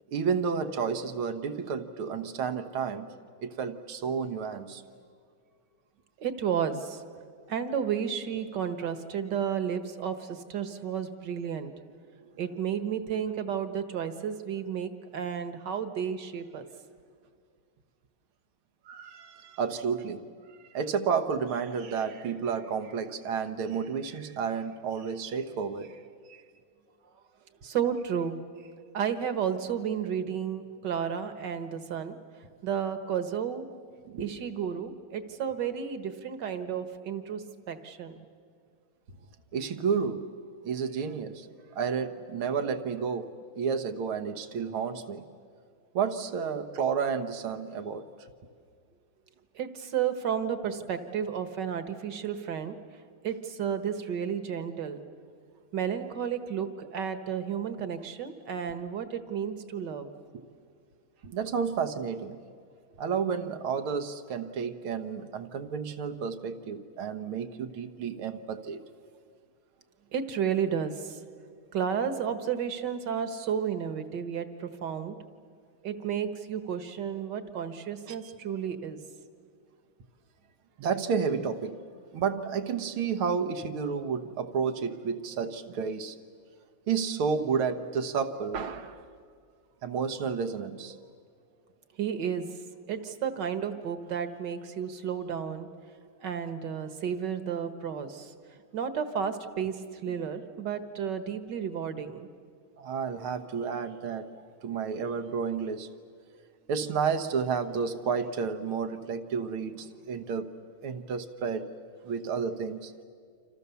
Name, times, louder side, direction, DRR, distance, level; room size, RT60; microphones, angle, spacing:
voice 1, 0.1-3.1 3.4-4.8 18.9-20.2 20.7-26.0 26.3-26.4 34.1-34.3 39.5-40.3 40.6-41.5 41.7-45.3 45.9-48.1 60.3-60.4 61.2-62.4 63.0-68.8 78.1-78.3 80.8-81.8 82.1-86.2 86.9-89.0 89.8-91.0 102.8-104.3 104.6-105.9 106.7-110.5 110.8-111.7 112.0-112.9, right 6 dB, 85° right, 8 dB, 2.1 m, -31 dB
voice 2, 6.2-7.0 7.5-11.7 12.4-16.7 27.6-28.4 28.9-32.2 32.6-33.7 34.2-38.2 49.6-52.8 53.2-55.0 55.7-60.1 70.1-71.2 71.7-75.2 75.8-79.0 92.0-92.5 92.9-95.7 96.2-98.3 98.7-102.2, right 8 dB, 60° right, 10 dB, 1.8 m, -32 dB
28.5 x 27.0 x 7.0 m, 2.1 s
omnidirectional pair, 2.3 m